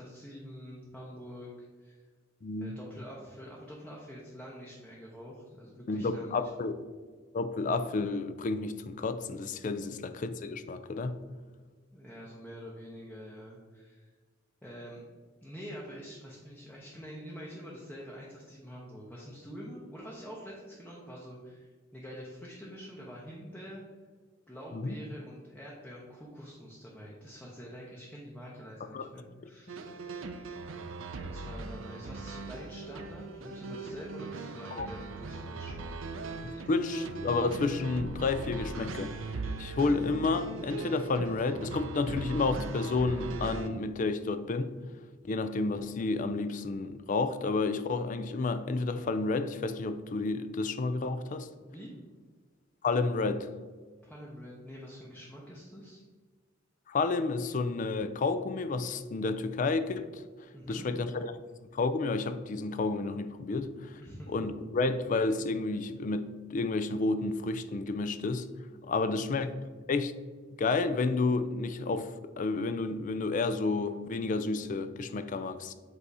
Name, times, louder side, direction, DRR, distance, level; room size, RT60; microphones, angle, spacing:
voice 1, 0.0-1.5 1.8-2.1 2.6-6.7 11.9-14.1 14.6-15.0 15.4-23.8 24.5-29.7 31.2-35.8 51.6-51.9 54.0-56.0 60.5-60.9 64.0-64.3 69.1-69.3, equal, 5° left, -5 dB, 0.8 m, -46 dB
voice 2, 2.4-2.8 5.9-6.7 7.3-11.2 24.7-25.0 28.9-29.1 34.7-34.9 36.4-39.1 39.6-44.7 45.3-51.5 52.8-53.5 56.9-60.2 60.7-61.3 61.7-63.9 64.3-68.5 68.8-69.5 69.9-70.1 70.6-75.7, left 3 dB, 40° left, 11 dB, 0.4 m, -31 dB
sound 1, 29.7-43.7, right 3 dB, 85° right, 0.5 m, -39 dB
8.1 x 2.8 x 4.7 m, 1.4 s
head